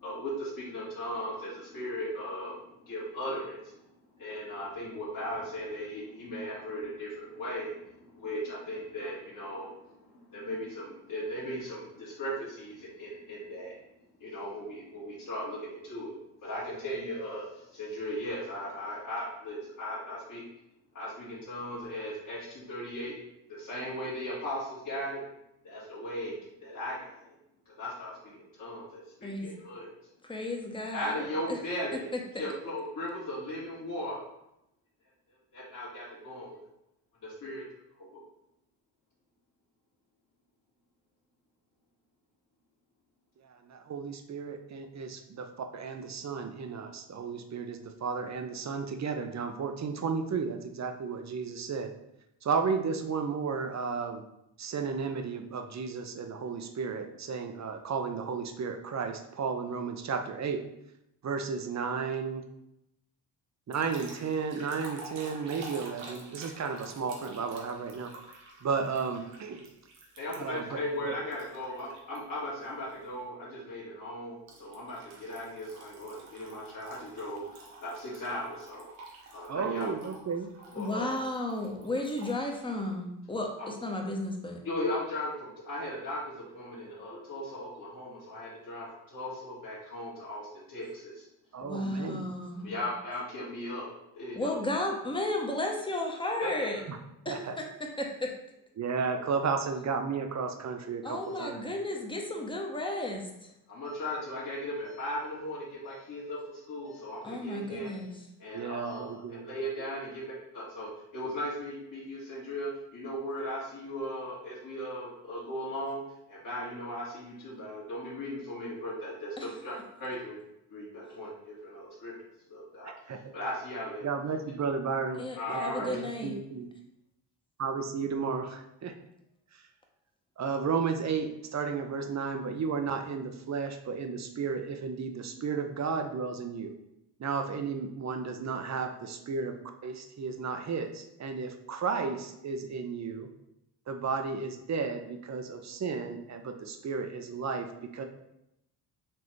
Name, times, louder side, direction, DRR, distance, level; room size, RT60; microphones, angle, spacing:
voice 1, 0.0-3.7 4.1-13.7 14.2-16.1 16.4-20.4 20.9-23.1 23.5-25.2 25.6-26.3 26.6-27.3 27.6-28.9 29.4-30.0 30.9-32.1 32.4-34.3 35.5-36.6 37.2-37.6 38.0-38.2 70.2-78.9 79.3-80.3 80.7-81.2 83.6-83.7 84.6-91.2 92.6-93.9 94.1-94.6 96.4-96.7 99.1-99.2 101.2-101.4 103.7-108.1 108.4-110.1 110.5-116.0 116.3-120.4 120.7-122.1 122.5-124.1 125.3-126.0, equal, 40° left, -8 dB, 1.6 m, -37 dB
voice 2, 30.2-31.2 31.5-31.6 32.1-32.2 80.8-84.6 91.6-92.8 94.3-96.8 97.2-98.3 101.0-103.5 107.2-108.1 119.4-119.5 125.2-126.3, left 1 dB, 10° left, 1 dB, 0.9 m, -34 dB
voice 3, 43.4-51.9 52.4-54.2 54.6-60.6 61.2-62.4 63.7-68.1 68.6-69.7 70.4-71.1 79.5-80.5 91.5-92.3 96.9-97.0 97.3-97.6 98.8-101.7 108.5-109.6 122.8-123.3 124.0-125.2 125.5-126.7 127.6-128.9 129.5-129.6 130.4-136.7 137.2-143.3 143.9-148.0, right 5 dB, 35° right, 6 dB, 0.6 m, -33 dB
sound 1, 63.7-70.7 71.3-72.2 72.6-72.9 74.5-82.4, right 2 dB, 90° right, 0.9 m, -49 dB
4.3 x 3.1 x 3.1 m, 0.84 s
hypercardioid pair, 50°, 49 cm